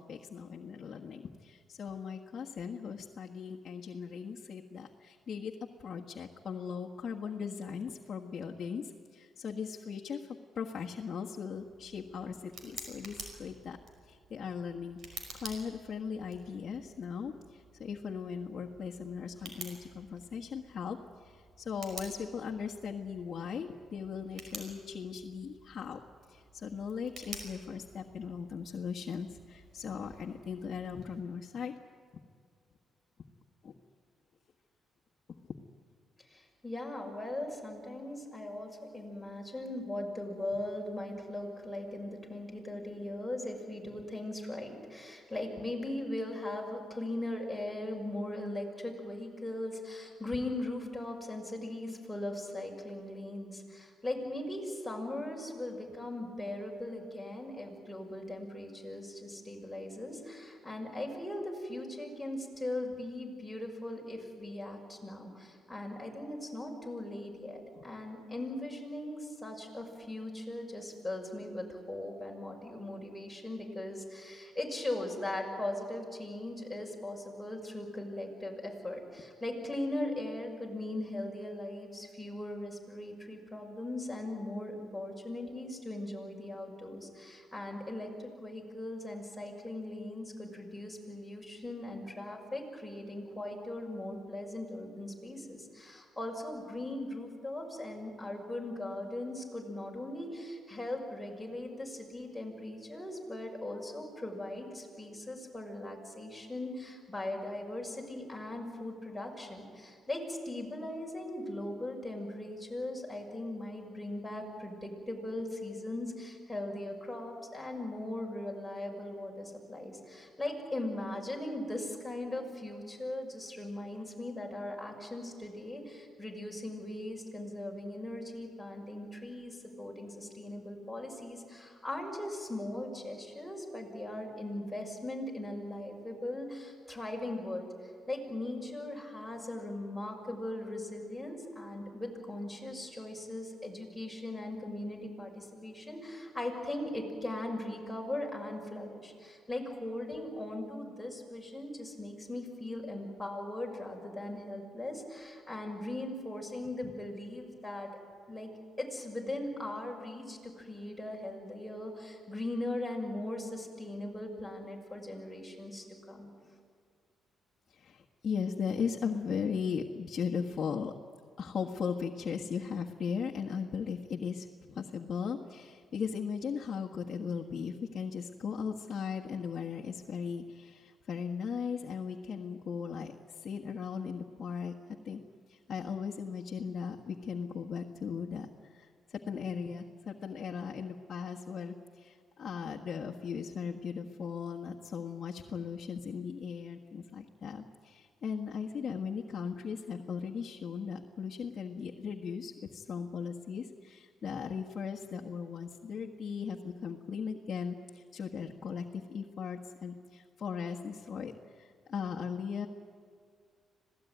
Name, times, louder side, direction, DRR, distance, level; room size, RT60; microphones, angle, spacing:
voice 1, 0.0-13.8 14.0-26.0 26.3-31.7 33.6-33.7 156.8-156.9 167.7-170.9 171.4-184.7 185.0-185.2 185.5-212.7, left 6 dB, 50° left, -2 dB, 1.5 m, -38 dB
Tick, 11.5-31.2, right 4 dB, 60° right, 5.4 m, -51 dB
voice 2, 36.3-137.7 138.1-157.9 158.3-158.5 158.8-166.3, left 1 dB, 5° left, 0 dB, 6.4 m, -39 dB
26.0 x 17.5 x 9.4 m, 2.1 s
cardioid pair, 90°, 0 cm